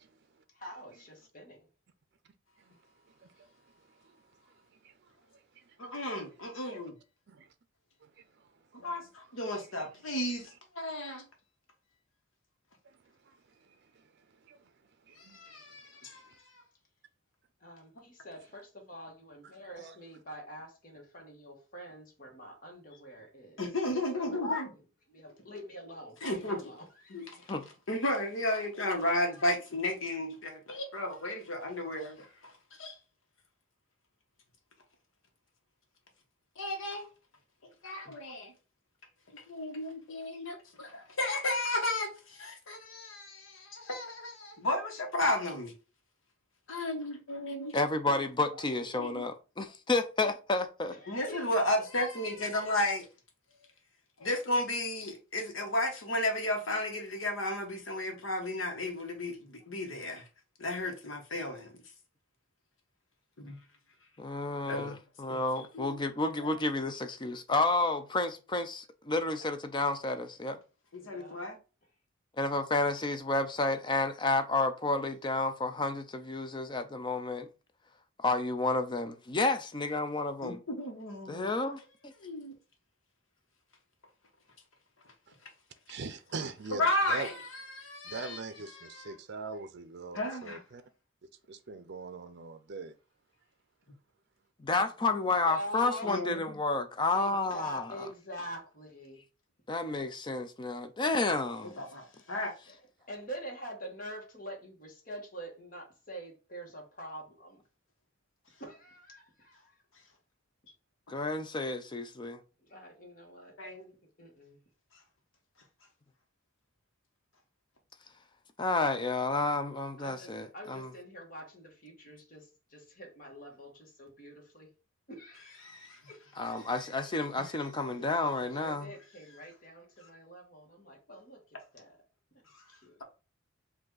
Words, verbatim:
How? It's just spinning. Mm-mm, mm-mm. Stop doing stuff, please. Um, he said, first of all, you embarrassed me by asking in front of your friends where my underwear is. Leave me alone. Leave me alone. Yeah, you're trying to ride bikes naked and shit. Bro, where's your underwear? It's that way. Boy, what's your problem? Everybody but Tia showing up. This is what upsets me because I'm like, this gonna be is watch whenever y'all finally get it together. I'm gonna be somewhere probably not able to be be, be there. That hurts my feelings. Uh, well, we'll give we'll give we'll give you this excuse. Oh, Prince Prince literally said it's a down status. Yep. He said it's what? N F L Fantasy's website and app are reportedly down for hundreds of users at the moment. Are you one of them? Yes, nigga, I'm one of them. The hell? Yeah, right. that, that link is from six hours ago. So it's, it's been going on all day. That's probably why our first one didn't work. Ah, exactly. That makes sense now. Damn. And then it had the nerve to let you reschedule it and not say there's a problem. Go ahead and say it, Cecily. Uh, you know what? Mm-mm. All right, y'all. Um, um, that's I'm just, it. I'm um, just in here watching the futures just just hit my level just so beautifully. um, I, I see them. I see them coming down right now. It came right down to my level, and I'm like, well, look at that. That's cute.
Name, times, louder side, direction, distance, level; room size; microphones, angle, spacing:
voice 1, 0.0-0.4 2.6-2.8 3.1-3.5 3.9-5.8 7.3-7.5 8.0-9.1 9.8-10.0 12.8-16.4 19.8-20.0 85.9-87.3 88.0-90.8 91.5-92.9, right 4 dB, 60° right, 0.5 m, -45 dB
voice 2, 0.5-1.7 17.6-23.6 24.1-24.4 24.7-24.8 25.1-27.5 50.9-51.5 69.3-69.5 71.0-71.5 95.4-96.2 97.1-99.2 102.7-102.8 103.1-107.6 108.6-109.8 112.6-113.6 114.0-114.6 120.0-124.7 125.1-126.2 128.4-132.0 132.7-133.0, equal, 45° left, 1.5 m, -46 dB
voice 3, 5.8-7.0 8.7-11.2 15.2-16.6 23.6-24.7 26.2-26.6 27.1-27.2 27.9-32.5 32.8-33.0 36.6-37.1 37.8-38.5 39.3-45.7 46.7-47.8 49.0-49.2 51.1-53.1 54.2-60.3 60.6-61.8 63.4-63.6 64.7-64.9 65.3-65.4 65.7-66.0 70.9-71.6 80.4-81.5 82.2-82.6 86.8-88.4 88.7-89.1 90.1-90.6 96.0-96.6 101.8-102.5 113.6-113.9 125.6-126.0 127.4-127.5, left 1 dB, 85° left, 1.3 m, -33 dB
voice 4, 47.7-50.9 64.2-70.6 72.4-77.5 78.2-80.6 81.3-82.1 94.6-97.8 99.7-101.8 111.1-112.4 118.6-120.9 126.4-128.9, left 2 dB, 25° left, 0.5 m, -31 dB
5.0 x 2.7 x 3.9 m
head